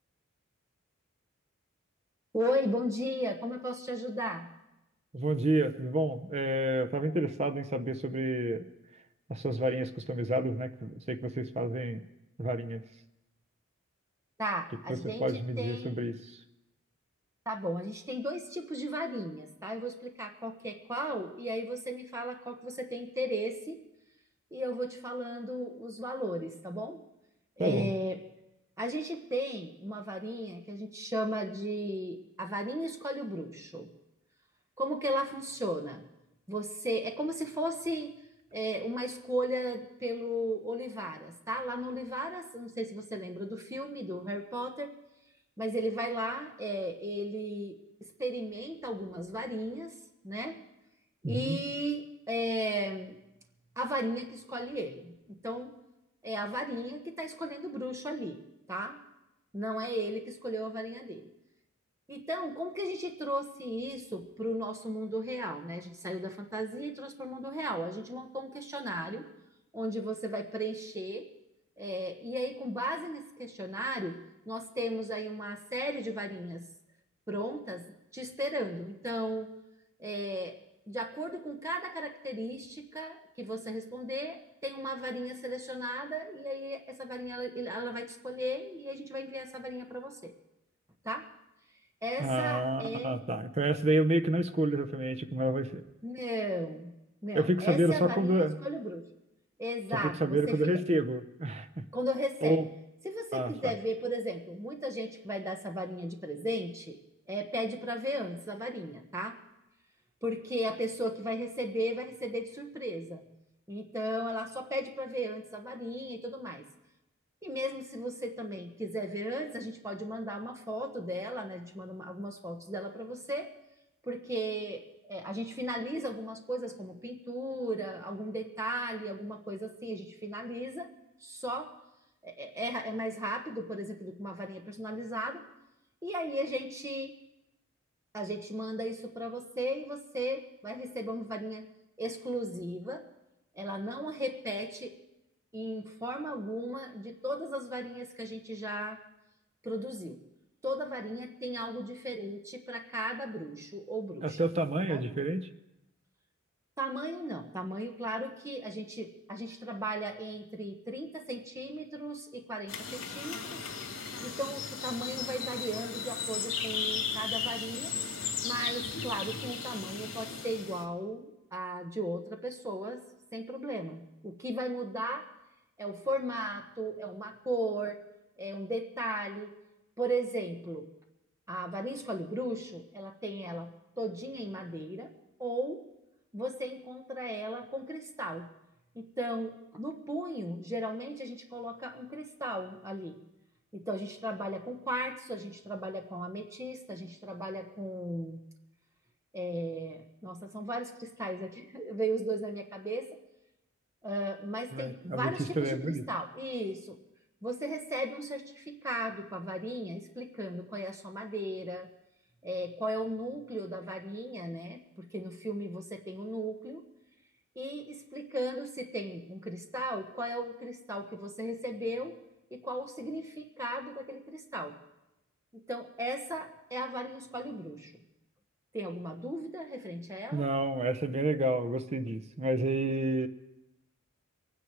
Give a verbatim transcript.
Oi, bom dia. Como eu posso te ajudar? Bom dia, tudo bom? É, eu estava interessado em saber sobre as suas varinhas customizadas, né? Que eu sei que vocês fazem varinhas. O que Tá, que a você pode gente me dizer sobre tem, isso? tá bom, a gente tem dois tipos de varinhas, tá? Eu vou explicar qual que é qual e aí você me fala qual que você tem interesse e eu vou te falando os valores, tá bom? Tá bom. É, a gente tem uma varinha que a gente chama de a varinha escolhe o bruxo. Como que ela funciona? Você é como se fosse é, uma escolha pelo Olivaras, tá? Lá no Olivaras, não sei se você lembra do filme do Harry Potter, mas ele vai lá, é, ele experimenta algumas varinhas, né? Uhum. E é, a varinha que escolhe ele. Então, é a varinha que está escolhendo o bruxo ali, tá? Não é ele que escolheu a varinha dele. Então, como que a gente trouxe isso para o nosso mundo real, né? A gente saiu da fantasia e trouxe para o mundo real. A gente montou um questionário onde você vai preencher, é, e aí, com base nesse questionário, nós temos aí uma série de varinhas prontas te esperando. Então, é, de acordo com cada característica que você responder, tem uma varinha selecionada, e aí essa varinha ela, ela vai te escolher e a gente vai enviar essa varinha para você, tá? Essa Ah, é. tá. Então essa daí eu meio que não escolho exatamente como ela vai ser. Não, Eu não. fico Essa sabendo é a só quando, varinha escolhe o bruxo. só fico Exato. sabendo Você quando eu fica recebo. quando recebe. Ou, Se você ah, quiser tá. ver, por exemplo, muita gente que vai dar essa varinha de presente, é, pede para ver antes a varinha, tá? Porque a pessoa que vai receber vai receber de surpresa. Então, ela só pede para ver antes a varinha e tudo mais. E mesmo se você também quiser ver antes, a gente pode mandar uma foto dela, né? A gente manda uma- algumas fotos dela para você, porque é, a gente finaliza algumas coisas como pintura, algum detalhe, alguma coisa assim, a gente finaliza só. É, é- é mais rápido, por exemplo, do que uma varinha personalizada. E aí a gente a gente manda isso para você e você vai receber uma varinha exclusiva. Ela não repete em forma alguma de todas as varinhas que a gente já produziu. Toda varinha tem algo diferente para cada bruxo ou Até o bruxa, tá tamanho é bom? diferente? Tamanho não. Tamanho, claro que a gente, a gente trabalha entre trinta centímetros e quarenta centímetros, então o tamanho vai variando de acordo com cada varinha, mas claro que um tamanho pode ser igual a de outra pessoa sem problema. O que vai mudar é o formato, é uma cor, é um detalhe. Por exemplo, a varinha escolhe o bruxo, ela tem ela todinha em madeira ou você encontra ela com cristal. Então, no punho, geralmente a gente coloca um cristal ali. Então, a gente trabalha com quartzo, a gente trabalha com ametista, a gente trabalha com. é, Nossa, são vários cristais aqui, veio os dois na minha cabeça, ah, mas É, tem a vários ametista tipos é de bonito. cristal. Isso. Você recebe um certificado com a varinha explicando qual é a sua madeira, é, qual é o núcleo da varinha, né? Porque no filme você tem o núcleo, e explicando se tem um cristal, qual é o cristal que você recebeu e qual o significado daquele cristal. Então, essa é a varinha escolhe o bruxo. Tem alguma dúvida referente a ela? Não, essa é bem legal, eu gostei disso. Mas aí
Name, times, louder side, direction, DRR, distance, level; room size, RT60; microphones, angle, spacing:
voice 1, 2.3-4.5 14.4-16.0 17.5-23.8 24.5-27.0 27.6-28.2 28.8-33.9 34.8-36.0 36.5-38.1 38.5-44.9 45.6-47.8 48.2-49.9 50.2-50.6 51.2-53.2 53.8-55.7 56.2-58.4 58.7-59.0 59.5-61.3 62.1-69.3 69.7-71.3 71.8-74.2 74.5-76.6 77.3-77.8 78.1-79.5 80.0-80.5 80.9-90.3 91.0-91.3 92.0-93.2 96.0-96.9 97.2-99.0 99.6-100.6 101.9-102.6 103.0-107.0 107.3-109.4 110.2-113.2 113.7-116.6 117.4-123.5 124.1-130.9 131.2-131.7 132.2-135.4 136.0-137.1 138.1-141.7 142.0-143.1 143.5-144.9 145.5-149.0 149.6-150.2 150.6-154.5 154.9-155.1 156.8-163.7 164.2-167.9 168.4-173.0 173.3-175.3 175.8-178.0 178.4-179.5 180.0-180.9 181.5-183.7 184.0-185.1 185.4-185.8 186.3-188.5 188.9-193.2 193.7-198.4 199.3-203.1 204.0-207.0 207.4-211.9 212.4-216.8 217.6-222.2 222.5-224.8 225.5-227.9 228.7-230.4, equal, 15° right, 4 dB, 1.1 m, -36 dB
voice 2, 5.1-8.7 9.3-12.0 12.4-12.8 14.9-16.3 27.6-27.9 51.2-51.6 92.2-95.8 97.3-98.6 100.2-101.7 102.4-102.6 103.3-103.7 154.2-155.5 204.7-206.1 230.3-233.3, right 1 dB, 30° right, 10 dB, 0.6 m, -30 dB
sound 1, 162.7-170.8, left 6 dB, 70° left, 2.5 m, -36 dB
23.0 x 9.5 x 4.7 m, 0.90 s
head